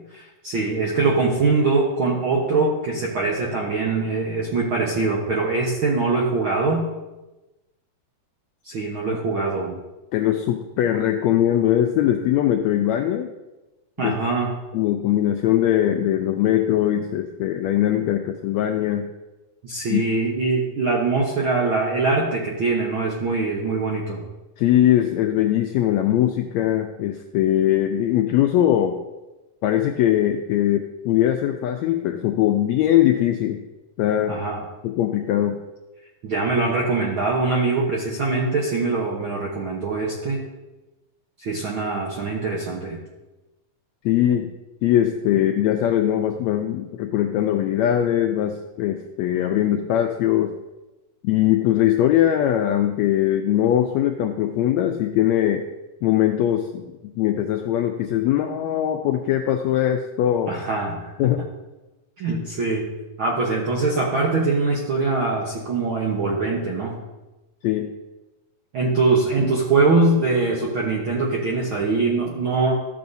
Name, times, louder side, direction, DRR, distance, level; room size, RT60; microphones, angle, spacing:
voice 1, 0.1-6.9 8.6-9.8 14.0-14.5 19.6-24.3 34.3-34.6 36.2-40.4 41.4-43.0 60.5-61.1 62.2-62.9 63.2-67.0 68.7-72.7, right 3 dB, 65° right, -2 dB, 1.3 m, -23 dB
voice 2, 10.1-13.3 14.0-14.1 14.7-19.1 19.9-20.0 24.6-29.0 29.6-33.6 34.0-34.4 34.8-35.6 44.0-44.5 44.8-50.5 51.2-55.6 56.0-56.9 57.1-60.5 61.2-61.4 67.6-67.9, left 11 dB, 85° left, 4 dB, 1.6 m, -21 dB
13.5 x 6.9 x 2.6 m, 1.1 s
omnidirectional pair, 3.6 m